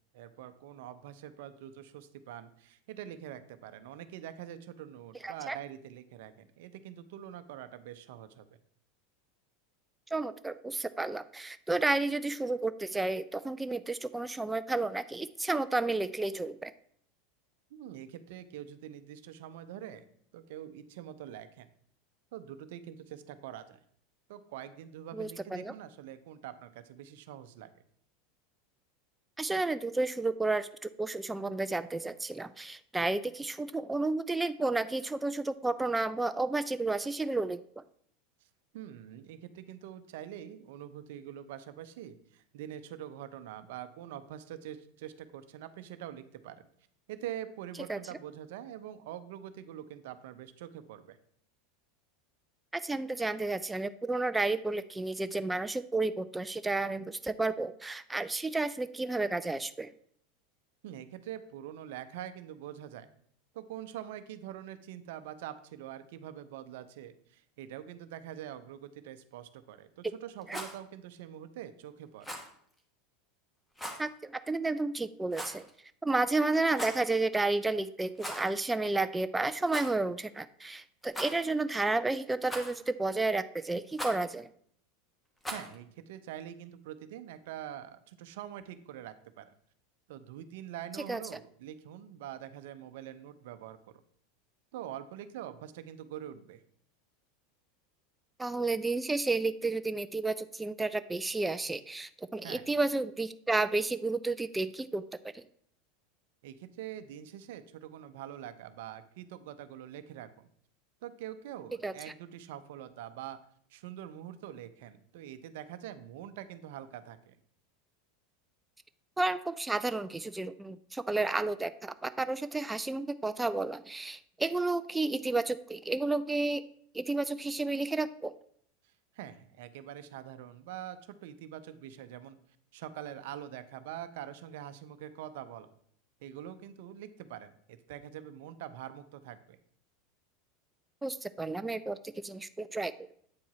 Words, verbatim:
এরপর কোন অভ্যাসের পর দ্রুত স্বস্তি পান, এটা লিখে রাখতে পারেন। অনেকেই দেখা যায় ছোট নোট ঠিক বা আছে। ডায়েরিতে লিখে রাখেন। এতে কিন্তু তুলনা করাটা বেশ সহজ হবে। চমৎকার, বুঝতে পারলাম। তো ডায়েরি যদি শুরু করতে চাই, তখন কি নির্দিষ্ট কোনো সময় ভালো নাকি ইচ্ছা মতো আমি লিখলেই চলবে? হুম, এক্ষেত্রে কেউ যদি নির্দিষ্ট সময় ধরে, তো কেউ ইচ্ছে মতো লেখেন। তো দুটোতেই কিন্তু চেষ্টা করা যায়। তো কয়েকদিন দুভাবে বুঝতে লিখে পারলাম। দেখুন আসলে কোনটা আপনার কাছে বেশি সহজ লাগে। আসলে আমি দুটোই শুরু করার একটু কৌশল সম্বন্ধে জানতে চাচ্ছিলাম। ডায়েরিতে কি শুধু অনুভূতি লিখবো নাকি ছোট, ছোট ঘটনা বা অভ্যাস যেগুলো আছে সেগুলো লিখবো? হুম, এক্ষেত্রে কিন্তু চাইলেই অনুভূতিগুলোর পাশাপাশি দিনের ছোট ঘটনা বা কোন অভ্যাসটা চে- চেষ্টা করছেন আপনি সেটাও লিখতে পারেন। এতে ঠিক পরিবর্তনটা আছে। বোঝা যায় এবং অগ্রগতিগুলো কিন্তু আপনার বেশ চোখে পড়বে। আচ্ছা, আমি তো জানতে চাচ্ছিলাম যে পুরোনো ডায়েরি পড়লে কি নিজের যে মানসিক পরিবর্তন সেটা আমি বুঝতে পারবো? আর সেটা আসলে কিভাবে কাজে আসবে? হুম, এক্ষেত্রে পুরোনো লেখায় কিন্তু বোঝা যায় তো কোন সময় কি ধরনের চিন্তা বা চাপ ছিল আর কিভাবে বদলাছে। এটাও কিন্তু দেখা যায় অগ্রগতিটা স্পষ্ট করে। তো ঠিক ছোট আছে। সফলতাও কিন্তু সেই মুহূর্তে চোখে পড়ে। থাক আপনি কিন্তু একদম ঠিক বলেছেন। তো মাঝে, মাঝে না দেখা যায় যে ডায়েরিটা লিখতে খুব আলসেমি লাগে বা সময় হয়ে ওঠে না। তো এটার জন্য ধারাবাহিকতাটা যদি বজায় রাখতে চাই, কি করা যায়? হ্যাঁ, এই ক্ষেত্রে চাইলেই কিন্তু প্রতিদিন একটা ছোট সময় ঠিক করে রাখতে পারেন। তো দুই তিন লাইনও ঠিক হলেও আছে। লিখুন বা দেখা যায় মোবাইলের নোট ব্যবহার করুন। তো অল্প লিখলেও অভ্যাসটা কিন্তু গড়ে উঠবে। তাহলে দিন শেষে লিখতে যদি নেতিবাচক চিন্তাটা বেশি আসে, তখন হ্যাঁ, ইতিবাচক দিকটা বেশি গুরুত্ব দিতে কি করতে পারি? এই ক্ষেত্রে দিন শেষে ছোট কোনো ভালো লাগা বা কৃতজ্ঞতাগুলো লিখে রাখুন। তো কেউ কেউ ঠিক আছে। এক দুটি সফলতা বা সুন্দর মুহূর্ত লেখেন। তো এতে দেখা যায় মনটা কিন্তু হালকা থাকে। ধরেন খুব সাধারণ কিছু, যেরকম সকালের আলো দেখা বা কারো সাথে হাসি মুখে কথা বলা, এগুলো কি ইতিবাচক দিক? এগুলোকে ইতিবাচক হিসেবে লিখে রাখবো? হ্যাঁ, একেবারে সাধারণ বা ছোট্ট ইতিবাচক বিষয় যেমন সকালের আলো দেখা বা কারো সঙ্গে হাসি মুখে কথা বলা, এগুলোও কিন্তু লিখতে পারেন। এতে দেখা যাবে মনটা ভারমুক্ত থাকবে। বুঝতে পারলাম। এরপর থেকে জিনিসগুলো ট্রাই করব।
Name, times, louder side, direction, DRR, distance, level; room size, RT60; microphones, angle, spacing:
voice 1, 0.1-8.5 17.7-20.0 20.3-21.7 22.3-23.8 24.3-27.7 38.7-46.6 47.1-51.2 60.8-63.1 63.5-72.4 85.5-89.5 90.1-93.8 94.7-96.6 102.4-102.6 106.4-110.5 111.0-113.4 113.7-117.4 129.1-132.4 132.7-135.7 136.2-139.6, right 11 dB, 70° right, 12 dB, 0.6 m, -44 dB
voice 2, 5.2-5.6 10.1-16.7 25.1-25.7 29.4-37.6 47.9-48.0 52.7-59.9 70.5-70.6 74.0-75.7 76.0-84.5 91.1-91.2 98.4-105.0 105.3-105.4 111.8-111.9 119.2-126.6 126.9-128.3 141.0-143.1, right 2 dB, 10° right, 11 dB, 0.3 m, -31 dB
Rattle, 70.4-70.8 72.2-72.5 73.8-74.0 75.3-75.7 76.6-77.1 78.1-78.6 78.8-78.9 79.7-79.9 81.1-81.6 82.5-82.9 83.9-84.2 85.4-85.7, equal, 10° left, 1.4 m, -39 dB
8.5 x 4.5 x 4.2 m, 0.63 s
hypercardioid pair, 100°, 0 cm